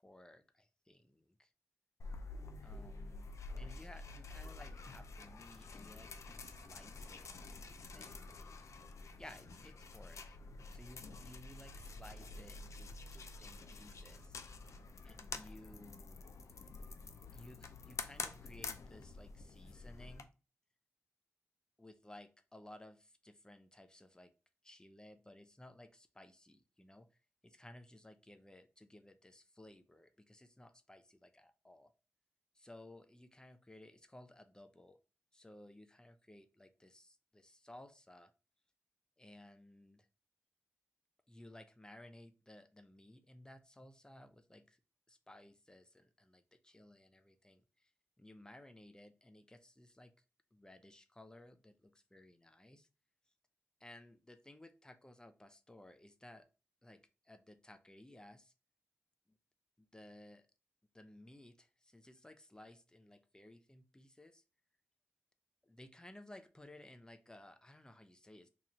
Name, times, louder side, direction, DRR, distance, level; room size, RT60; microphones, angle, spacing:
voice 1, 0.0-1.5 2.6-8.3 9.2-10.4 10.7-14.4 15.0-16.3 17.3-20.3 21.8-24.3 24.6-27.1 27.4-31.9 32.5-35.0 35.3-38.3 39.2-40.1 41.3-44.8 45.1-47.9 48.2-50.1 50.5-52.9 53.8-56.5 56.8-58.5 59.3-59.4 59.8-60.5 60.9-64.4 65.6-68.5, left 1 dB, 15° left, 9 dB, 0.6 m, -58 dB
sound 1, 2.0-20.2, left 3 dB, 70° left, 0.4 m, -48 dB
3.0 x 2.4 x 4.1 m, 0.33 s
cardioid pair, 40°, 5 cm